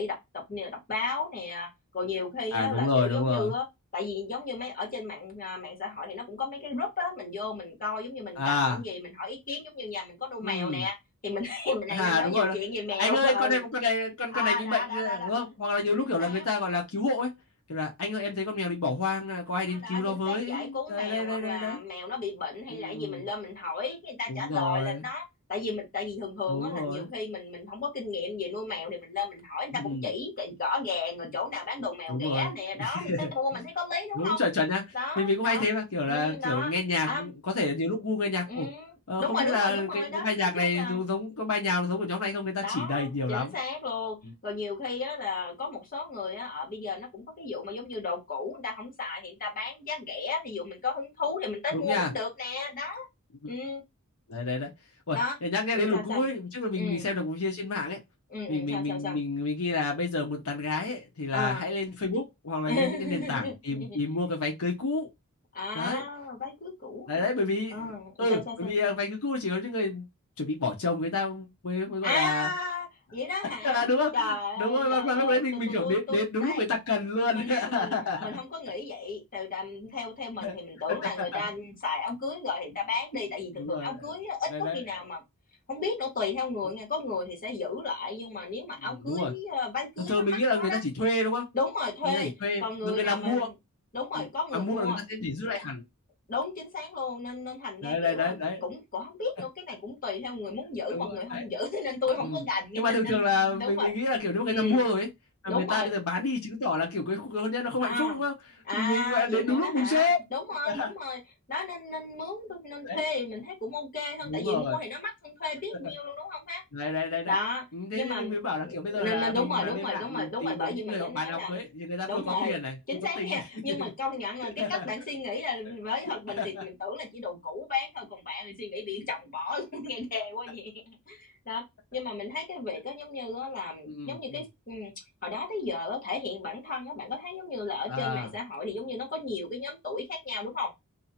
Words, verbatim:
đọc đọc đọc báo nè, rồi nhiều khi à, là rồi, giống như á, tại vì giống như mấy ở trên mạng mạng xã hội thì nó cũng có mấy cái group á, mình vô mình coi giống như mình à. Đọc gì mình hỏi ý kiến, giống như nhà mình có nuôi mèo ừ. nè thì mình mình đang à, nói nhiều chuyện về mèo. Anh ơi, con này con này con con này bị bệnh đúng không? Hoặc là nhiều lúc kiểu là người ta gọi là cứu hộ ấy. Kiểu là anh ơi em thấy con mèo bị bỏ hoang, có ai đến cứu nó với. Giải cứu mèo hoặc là mèo nó bị bệnh hay là gì mình lên mình hỏi người ta trả lời lên đó. Tại vì mình tại vì thường thường á là nhiều khi mình mình không có kinh nghiệm về nuôi mèo thì mình lên mình hỏi người ta cũng chỉ rõ ràng rồi chỗ nào bán đồ mèo rẻ nè đó, mình sẽ mua mình thấy có lý đúng, đúng không? Chuẩn chuẩn nha. Thì mình cũng hay thế mà kiểu là ừ, kiểu nghe nhạc à. Có thể nhiều lúc gu nghe nhạc. Ừ. Ờ, đúng không biết là cái bài nhạc này giống, giống có bài nhạc giống của nhóm này không, người ta đó, chỉ đầy nhiều lắm. Chính xác luôn. Rồi nhiều khi á là có một số người á ở bây giờ nó cũng có cái vụ mà giống như đồ cũ người ta không xài thì người ta bán giá rẻ, ví dụ mình có hứng thú thì mình tới mua cũng được nè đó. Ừ. Đấy đấy đấy. Ủa, để nhắc nghe đến đồ cũ ấy, trước là mình, ừ. mình xem được một video trên mạng ấy. Ừ, mình mình sao, mình, sao, mình mình ghi là bây giờ một tán gái ấy, thì là à. Hãy lên Facebook hoặc là những cái nền tảng tìm tìm mua cái váy cưới cũ. À, đấy. Váy cưới cũ. Đấy đấy bởi vì à, ừ, sao, sao, bởi vì váy cưới cũ chỉ có những người chuẩn bị bỏ chồng người ta mới mới gọi là à, vậy đó hả? Đúng không? Trời đúng rồi, và lúc đấy mình mình kiểu đến đến đúng lúc người ta cần luôn. Mình không có nghĩ vậy, từ theo theo mình thì mình tưởng là người ta xài áo cưới rồi thì người ta bán đi, tại vì thường thường áo cưới ít có khi nào mà không biết nữa, tùy theo người nha, có người thì sẽ giữ lại, nhưng mà nếu mà áo cưới váy cưới thường mình nghĩ là người ta chỉ thuê đúng không? Đúng rồi, thuê. Còn người, người làm mua. Đúng rồi, có người mua là người ta sẽ chỉ giữ lại hẳn. Đúng chính xác luôn, nên nên thành ra đấy, đấy, đấy. cũng cũng không biết nữa, cái này cũng tùy theo người muốn giữ đúng mọi người không giữ, nên tôi không ừ. có rành. Nhưng mà thường thường là mình, mình nghĩ là kiểu nếu người ta ừ. mua rồi ấy, người rồi. Ta bây giờ bán đi chứng tỏ là kiểu cái hôn nhân nó không à. Hạnh phúc đúng không? Thì à, mình gọi đến đúng lúc đúng xếp. Đúng rồi, đúng rồi. Đó nên nên mướn nên thuê thì mình thấy cũng ok hơn, tại vì mua thì nó mắc hơn thuê biết nhiêu luôn đúng không ha? Đấy đấy đấy. Đó. Nhưng mà mới bảo là kiểu bây giờ nên, là đúng rồi, đúng rồi, đúng rồi, đúng rồi, bởi vì mình bán áo cưới thì người ta không có tiền này. Chính xác nha. Nhưng mà công nhận là cái cách bạn suy nghĩ là với thật mình thì mình tưởng là chỉ đồ cũ bán thôi, còn bạn thì suy nghĩ bị chồng bỏ nghe ghê quá vậy. Đó, nhưng mà mình thấy cái việc đó giống như đó là ừ. giống như cái hồi đó tới giờ thể hiện bản thân đó, bạn có thấy giống như là ở trên à. Mạng xã hội thì giống như nó có nhiều cái nhóm tuổi khác nhau đúng không?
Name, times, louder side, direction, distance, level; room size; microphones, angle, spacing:
voice 1, 0.0-3.6 3.9-11.0 11.2-13.6 14.3-15.3 16.2-16.4 19.6-25.2 25.5-34.4 34.9-35.6 36.1-36.7 37.0-37.3 38.5-38.9 39.2-41.0 42.6-44.2 44.4-53.1 53.5-53.8 55.1-55.3 55.7-56.3 56.7-57.1 58.3-59.2 61.3-61.7 62.7-64.0 65.5-67.3 67.7-68.7 72.0-76.6 77.2-85.2 85.7-90.8 91.5-92.3 92.6-93.5 93.9-95.0 96.3-103.9 104.5-104.8 105.4-105.9 107.8-108.2 108.7-111.2 111.5-116.6 117.3-117.6 117.9-121.6 122.0-122.6 122.9-131.6 131.9-134.9 135.2-140.7, left 4 dB, 40° left, 1.5 m, -33 dB
voice 2, 2.5-3.5 8.4-8.8 10.4-10.8 11.9-12.6 13.0-17.3 17.7-21.8 22.7-23.2 24.3-25.0 26.5-27.1 29.7-30.1 32.1-32.5 32.8-33.3 34.2-38.7 39.1-43.5 51.7-52.1 53.4-53.5 54.3-54.7 55.1-58.0 58.5-65.1 65.7-66.0 67.1-67.9 68.2-70.0 70.4-72.5 73.4-78.4 80.4-80.5 81.2-81.5 83.6-84.1 84.5-84.8 88.8-89.3 90.1-91.5 92.0-93.5 94.1-95.8 97.8-98.6 100.9-101.4 102.2-102.4 102.7-105.1 105.4-108.3 108.7-110.2 110.6-110.9 112.8-113.0 114.2-114.8 116.7-117.3 117.7-122.7 123.2-123.4 123.7-123.9 124.6-124.9 126.1-126.6 133.9-134.4 137.9-138.3, left 3 dB, 80° left, 0.8 m, -29 dB
2.7 x 2.5 x 4.1 m
head